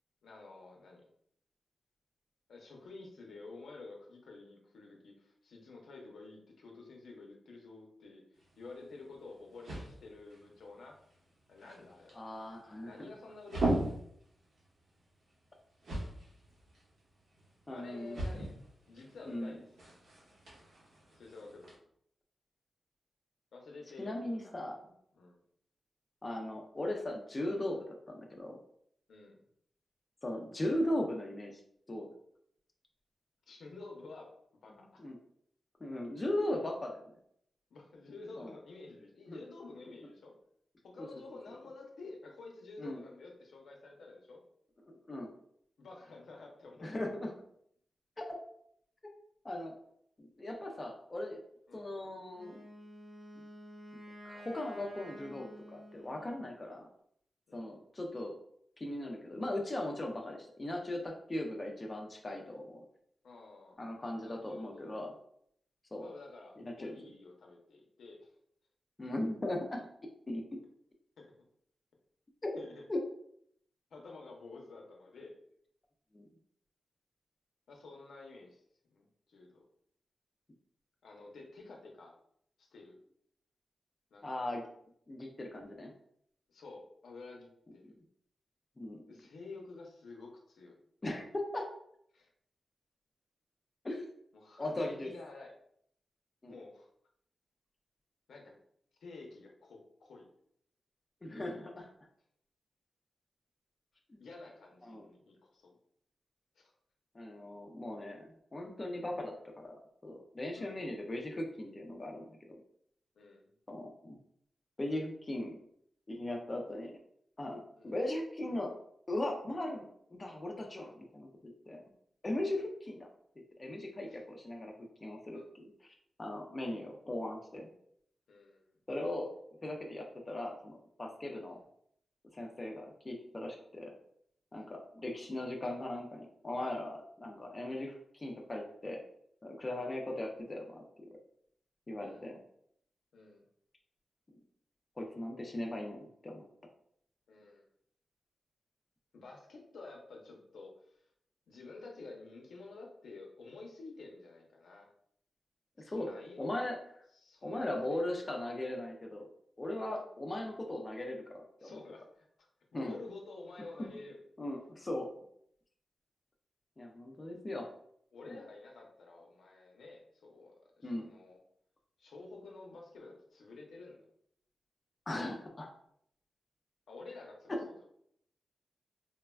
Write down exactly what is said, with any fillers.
あの、何職員室でお前らが鍵借りに来るとき、いつも態度がいいって教頭先生が言ってるぞって言われてることを誇りにしてる部長な。なんだあれは。ああ、何がそんな嬉しいの？あれがね、実は深いです。吹奏楽部。忘れてちなみにさ、うん、あの、俺さ、柔道部だったんだけど、うん、その柔道部のイメージどう？柔道部はバカ。うん。うん、柔道部バカだよね。柔道部のイメージでしょ。柔道部のイメージでしょ。他の情報なんもなくて、こいつ柔道部なんだよって紹介されたらでしょ。うん。バカだなって思う。あの、やっぱさ、俺、その、うん、他の学校の柔道部とかって分からないから、その、ちょっと気になるけど、まあ、うちはもちろんバカでした。稲中卓球部が一番近いと思う。あ, あの感じだと思うけど、そう。まあ、だから、おにぎりを食べていて。頭が坊主頭で、うん、そんなイメージですよね、柔道。あの、で、テカテカしてる。ああ、ぎってる感じね。そう、油ぎってる。うん、性欲がすごく強い。もう、当たりです。が荒い。もう、なんか、精液がこ濃い。嫌な感じにこそ。あの、もうね、本当にバカだったから、そう練習メニューで V 字腹筋っていうのがあるんだけど、うん、その V 字腹筋やった後に、あの、うん、V 字腹筋の、うわ、回るんだ、俺たちはみたいなこと言って、M 字腹筋だって言って、M 字開脚をしながら腹筋をするっていう、あの、メニューを考案して、うん、それをふざけてやってたら、そのバスケ部の先生が聞いてたらしくて、なんか、歴史の時間かなんかに、お前ら、なんか、M 字腹筋とか言って、くだらねえことやってたよなって言われて、うんうん、こいつなんて死ねばいいのにって思った。うん、バスケットはやっぱちょっと、自分たちが人気者だって思いすぎてんじゃないかな。そうだ。お前、お前らボールしか投げれないけど、俺はお前のことを投げれるからって思ってた。そうだ。ボールごとお前を投げれる。うん、そう。いや、本当ですよ。俺らがいなかったら、お前ね、そう、うん、あの、湘北のバスケ部だって潰れてるんだ。あ、俺らが潰そうと。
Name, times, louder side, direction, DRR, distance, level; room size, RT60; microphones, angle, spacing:
voice 1, 0.2-1.0 2.5-11.0 11.5-12.2 12.8-13.9 17.7-18.6 18.8-19.6 21.1-21.7 23.5-24.5 25.1-25.4 29.1-29.4 33.5-34.3 34.6-35.0 37.7-40.3 40.8-44.4 45.8-46.9 51.7-51.9 57.5-57.8 63.2-63.8 64.2-65.1 66.0-68.3 71.2-71.3 72.6-72.8 73.9-75.3 77.7-78.6 78.9-79.6 81.0-82.1 82.6-83.0 84.1-84.4 86.5-87.5 87.7-87.9 89.1-90.8 92.1-92.3 94.3-95.5 96.5-96.9 98.3-98.6 99.0-100.3 104.2-105.8 106.6-106.7 110.6-110.7 113.2-113.5 117.8-117.9 122.5-122.6 124.1-124.2 125.3-125.4 126.6-126.8 128.3-128.7 131.4-131.5 134.5-134.7 142.0-142.3 143.1-143.4 147.3-147.7 149.1-151.0 151.5-154.9 155.8-156.5 157.1-158.0 159.9-160.0 161.6-162.5 162.7-164.2 168.1-171.4 172.0-174.0 176.9-177.7, left 3 dB, 85° left, 0 dB, 0.6 m, -51 dB
sound 1, 8.3-21.7, right 1 dB, 75° right, 0.9 m, -41 dB
voice 2, 12.1-13.1 17.7-18.2 19.3-19.5 24.0-24.8 26.2-28.6 30.2-31.6 31.9-32.1 34.8-35.2 35.8-37.2 38.4-38.6 39.3-39.4 41.0-41.1 42.8-43.0 44.9-45.3 46.8-47.3 48.2-48.3 49.4-49.7 50.2-51.4 51.7-52.6 54.2-56.9 57.5-58.3 58.8-62.8 63.8-65.1 65.9-66.1 66.6-67.0 69.0-69.9 70.3-70.6 72.4-72.5 72.9-73.0 76.1-76.3 84.2-84.7 85.1-85.9 87.8-87.9 88.8-89.0 91.0-91.7 93.8-94.1 94.6-95.1 96.4-96.6 101.2-101.9 104.1-104.2 104.8-105.0 107.1-112.6 113.7-114.2 114.8-115.6 116.1-116.9 117.4-118.7 119.1-121.3 121.7-121.8 122.2-123.1 123.6-124.7 125.0-125.7 126.2-127.7 128.9-129.3 129.6-131.6 132.3-133.9 134.5-139.0 139.4-140.8 141.9-142.4 145.0-146.4 155.9-156.1 156.4-156.8 157.4-159.3 159.6-161.8 162.7-163.0 163.8-163.9 164.4-165.1 166.8-167.7 168.3-168.4 170.8-171.1 175.1-175.7 177.5-177.6, left 1 dB, 25° left, 1 dB, 0.3 m, -38 dB
Wind instrument woodwind instrument, 52.3-56.5, equal, 45° right, 0.8 m, -51 dB
3.2 x 2.1 x 2.2 m, 0.69 s
wide cardioid pair, 140°, 0 cm